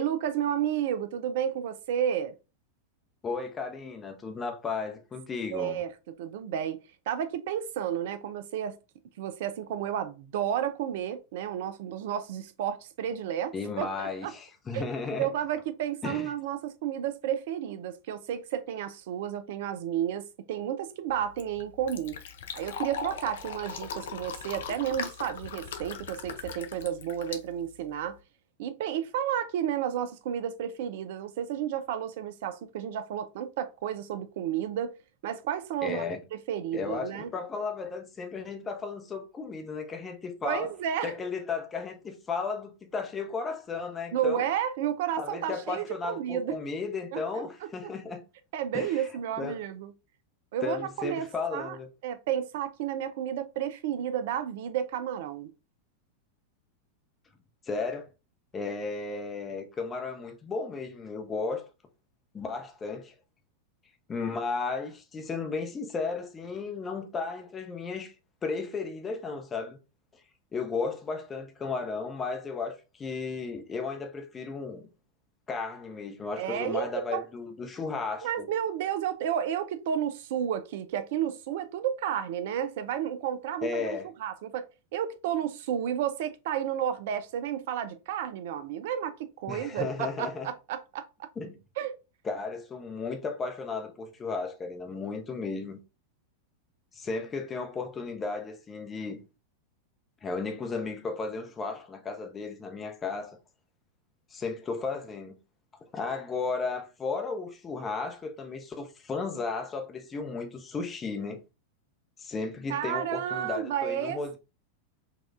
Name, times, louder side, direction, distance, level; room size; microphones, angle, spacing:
voice 1, 0.0-2.4 5.5-6.8 7.1-8.8 9.2-14.3 14.7-14.9 15.2-22.2 22.5-28.2 28.6-34.9 35.2-36.0 36.3-37.3 40.4-41.1 44.1-46.6 47.1-47.9 48.5-49.9 50.5-51.2 51.5-51.8 52.0-55.5 76.4-77.2 78.2-83.9 84.2-84.7 84.9-91.3 91.8-91.9 112.7-114.2, right 10 dB, 55° right, 0.3 m, -32 dB
voice 2, 3.2-5.8 13.5-15.3 16.0-16.3 35.8-36.2 36.7-40.7 41.0-44.5 45.2-48.2 48.7-49.1 49.4-49.5 50.6-51.9 57.6-58.1 58.5-61.7 62.3-63.1 64.1-68.1 68.4-69.8 70.5-74.9 75.5-78.5 83.6-84.1 89.5-90.5 91.4-91.6 92.2-95.8 96.9-99.2 100.2-103.4 104.3-105.4 105.9-111.4 112.2-114.4, left 4 dB, 20° left, 0.7 m, -34 dB
Fill (with liquid), 21.1-28.2, left 6 dB, 60° left, 0.4 m, -40 dB
4.0 x 2.3 x 2.4 m
figure-of-eight pair, 90°, 0 cm